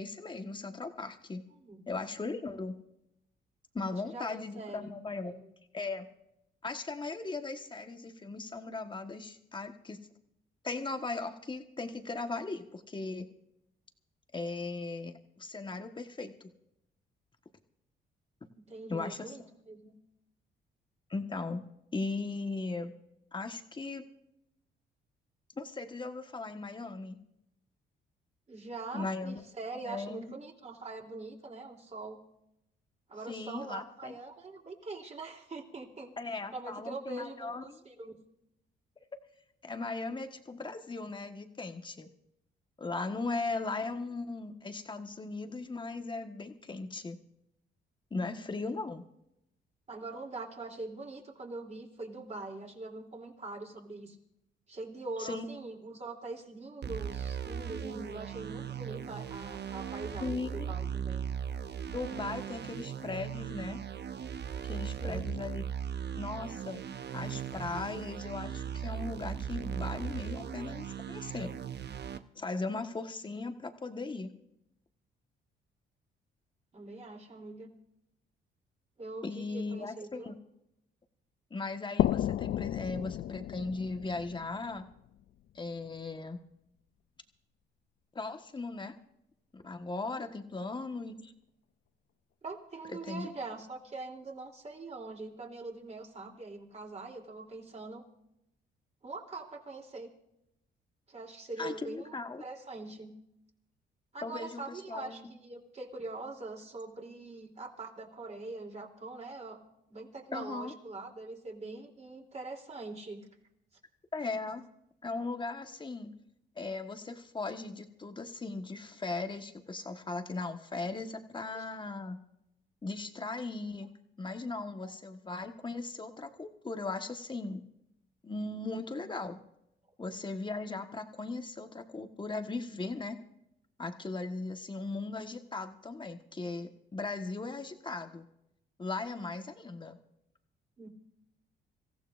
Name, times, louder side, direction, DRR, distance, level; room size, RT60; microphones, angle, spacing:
voice 1, 0.0-1.4 1.9-2.8 3.7-5.4 5.7-6.1 6.6-10.0 10.6-13.3 14.3-16.5 18.9-19.4 21.1-21.6 21.9-22.9 23.3-24.0 25.6-27.2 28.9-29.4 29.7-30.4 33.3-34.2 36.2-38.1 39.6-42.1 42.8-47.2 48.1-49.0 55.2-55.5 60.2-60.9 61.9-63.8 64.6-65.7 66.1-66.8 67.1-71.5 72.3-74.3 79.2-80.4 81.5-84.9 85.5-86.4 88.1-89.0 89.5-91.3 93.0-93.3 101.6-102.4 104.2-104.6 104.9-105.1 110.3-110.7 114.1-114.6 115.0-116.1 116.6-122.2 122.8-123.9 124.2-127.6 128.2-129.4 130.0-133.2 133.8-138.2 138.8-140.0, left 3 dB, 25° left, 6 dB, 1.4 m, -38 dB
voice 2, 4.0-5.0 18.5-20.0 28.5-32.2 33.1-38.1 49.9-54.2 54.7-61.3 65.0-65.3 76.7-77.7 79.0-80.3 90.2-90.3 92.4-98.0 99.0-100.1 101.1-103.1 104.1-109.6 109.9-113.2 121.5-121.7 124.8-124.9 140.8-140.9, right 3 dB, 35° right, 0 dB, 3.3 m, -43 dB
sound 1, 56.8-72.2, right 8 dB, 55° right, 0.9 m, -38 dB
sound 2, 82.0-85.5, left 12 dB, 60° left, 0.4 m, -33 dB
26.0 x 15.0 x 2.6 m, 0.82 s
cardioid pair, 90°, 20 cm